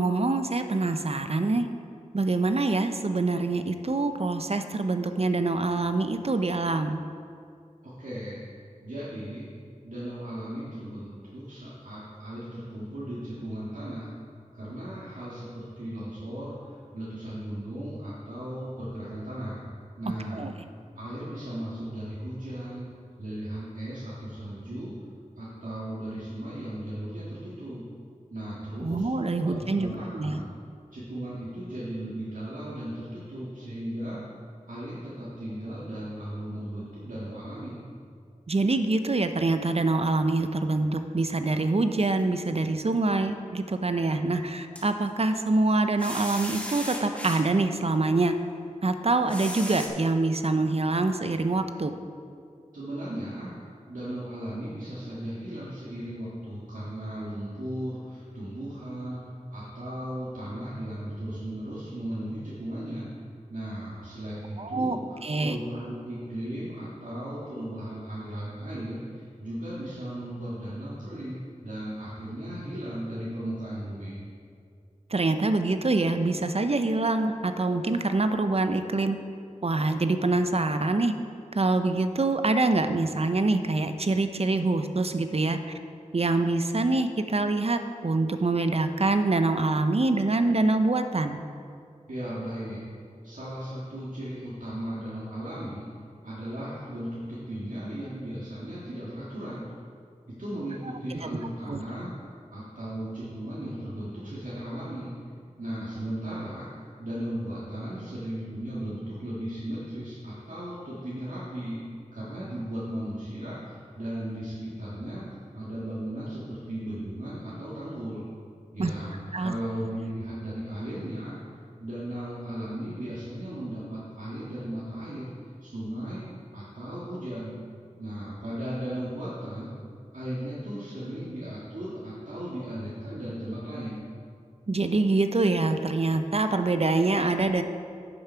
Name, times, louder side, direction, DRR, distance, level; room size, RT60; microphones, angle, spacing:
voice 1, 0.0-1.7 2.1-7.0 20.3-20.5 28.8-30.4 38.5-48.3 48.8-52.0 64.6-65.0 65.2-65.6 75.1-79.2 79.6-81.1 81.5-85.6 86.1-91.4 101.1-101.4 101.7-101.8 118.8-118.9 119.3-119.5 134.7-137.6, right 2 dB, 50° right, 8 dB, 0.5 m, -25 dB
voice 2, 7.8-8.4 8.8-9.5 9.8-14.1 14.5-19.7 20.0-20.5 21.0-22.9 23.2-24.9 25.4-27.8 28.3-29.1 29.4-30.5 30.9-34.2 34.7-37.8 52.7-53.5 53.9-63.1 63.5-74.1 92.1-92.8 93.2-95.9 96.2-99.6 100.3-102.1 102.5-105.1 105.6-111.8 112.1-115.3 115.5-118.2 118.7-121.4 121.8-125.3 125.6-126.2 126.5-127.5 128.0-129.7 130.1-134.0, right 1 dB, 85° right, -9 dB, 1.7 m, -36 dB
sound 1, 42.0-42.4 44.8-45.3 46.0-47.7 48.5-48.6 49.3-49.9, equal, 10° left, 1.3 m, -36 dB
10.5 x 6.9 x 4.5 m, 2.3 s
wide cardioid pair, 60°, 13 cm